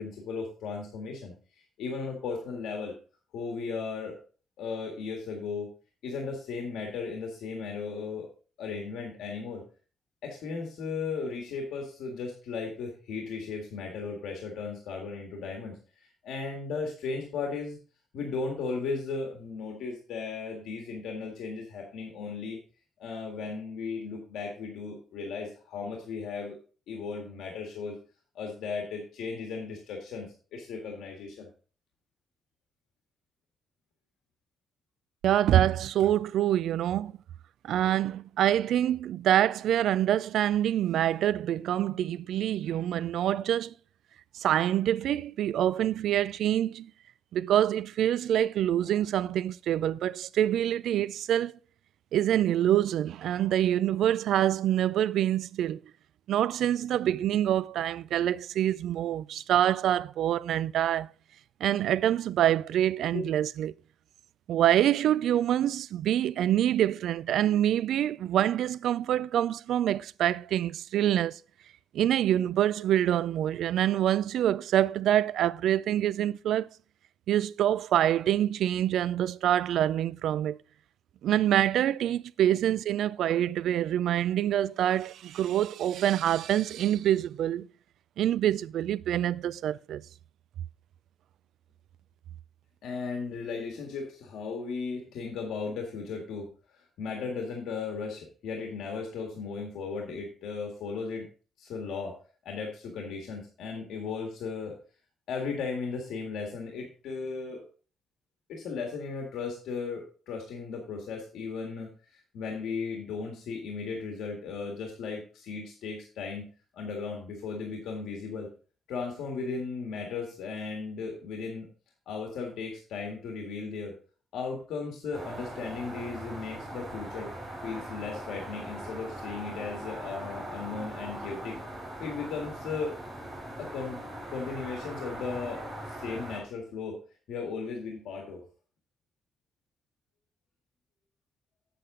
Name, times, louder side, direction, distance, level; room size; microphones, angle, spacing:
voice 1, 0.0-1.3 1.8-2.9 3.3-4.2 4.6-5.7 6.0-8.3 8.6-9.6 10.2-17.8 18.1-22.6 23.0-26.6 26.9-28.0 28.4-31.5 63.1-63.3 82.5-82.6 92.8-96.5 96.7-101.3 101.6-102.1 102.4-104.8 105.3-107.6 108.5-116.5 116.7-118.5 118.9-121.7 122.1-123.9 124.3-127.3 127.6-131.6 132.0-132.9 133.6-134.0 134.3-137.0 137.3-138.4, left 4 dB, 85° left, 1.8 m, -36 dB
voice 2, 35.2-37.1 37.6-43.7 44.3-46.9 47.3-51.6 52.1-55.8 56.3-61.1 61.6-63.7 64.5-71.4 71.9-76.7 77.3-80.6 81.2-87.7 88.2-90.0, right 11 dB, 80° right, 0.3 m, -26 dB
sound 1, 125.1-136.4, right 1 dB, 15° right, 3.6 m, -40 dB
8.3 x 7.7 x 3.8 m
cardioid pair, 120°, 0 cm